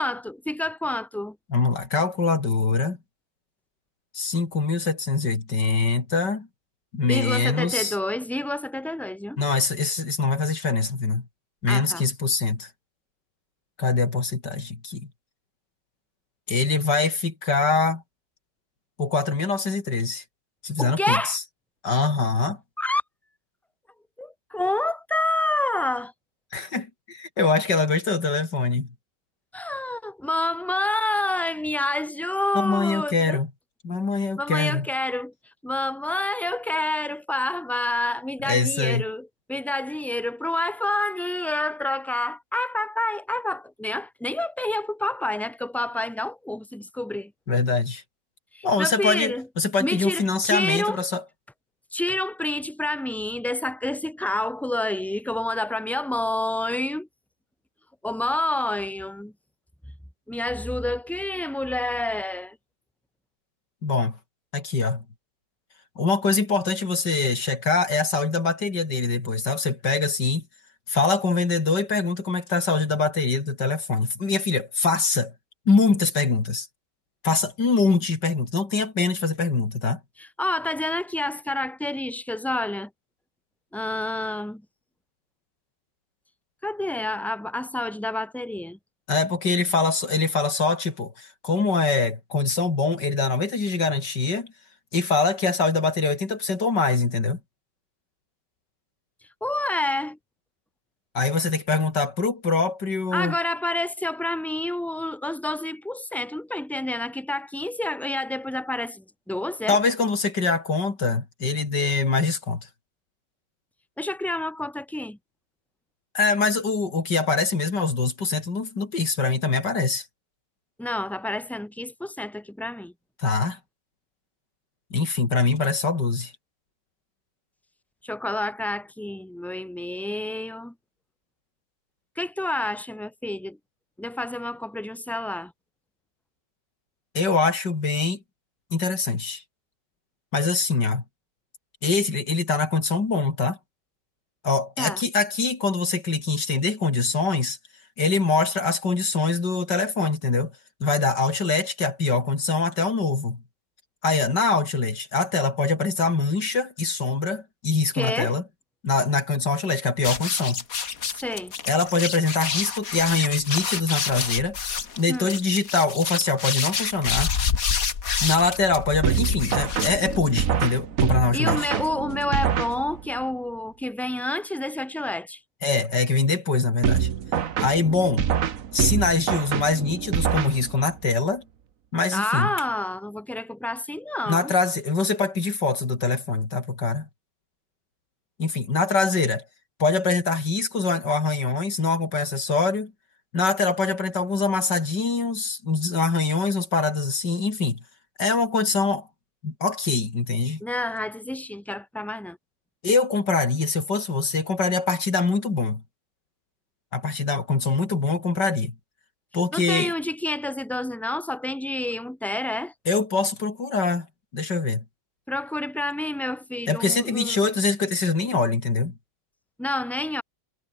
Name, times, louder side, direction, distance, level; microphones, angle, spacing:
voice 1, 0.0-1.4 7.1-9.4 11.7-12.0 20.8-21.4 22.8-23.0 24.2-26.1 29.5-33.4 34.4-35.3 35.6-47.3 48.5-49.5 49.8-51.0 51.9-57.1 58.0-59.3 60.3-62.6 80.2-82.9 83.7-84.6 86.6-88.8 99.4-100.2 103.1-109.8 114.0-115.2 120.8-122.9 128.0-130.7 132.2-133.6 134.0-135.5 144.8-145.0 157.9-158.3 161.1-161.5 165.1-165.4 171.3-175.4 182.1-184.5 200.6-202.4 209.5-212.7 215.3-217.4 219.6-220.2, left 1 dB, ahead, 3.2 m, -28 dB
voice 2, 1.5-3.0 4.1-6.5 6.9-8.0 9.4-11.3 11.6-12.7 13.8-15.1 16.5-18.0 19.0-20.2 20.6-21.4 21.8-22.6 26.5-28.9 32.5-33.5 33.8-34.9 38.4-39.0 47.5-48.0 48.6-51.2 63.8-64.2 64.5-65.0 66.0-70.4 70.9-75.3 75.7-76.7 77.2-80.0 89.1-94.5 94.9-97.4 101.1-103.4 109.7-112.7 116.1-120.1 123.2-123.6 124.9-126.3 137.1-138.2 138.7-139.4 140.3-141.0 141.8-143.6 144.4-147.6 148.0-150.5 150.8-153.4 154.0-158.4 158.8-160.6 161.7-164.6 165.0-167.3 168.2-171.7 175.6-177.1 177.6-178.3 178.7-181.4 181.9-182.5 184.3-187.1 188.4-189.5 189.8-192.9 193.3-197.8 198.2-199.1 199.4-200.6 202.8-205.8 206.9-208.8 209.3-209.9 212.9-214.1 214.3-214.8 216.7-218.9, left 4 dB, 75° left, 3.9 m, -23 dB
sound 1, 160.0-170.5, left 6 dB, 55° left, 1.9 m, -28 dB
sound 2, 169.0-173.2 176.8-181.0, right 8 dB, 55° right, 1.3 m, -25 dB
omnidirectional pair, 1.9 m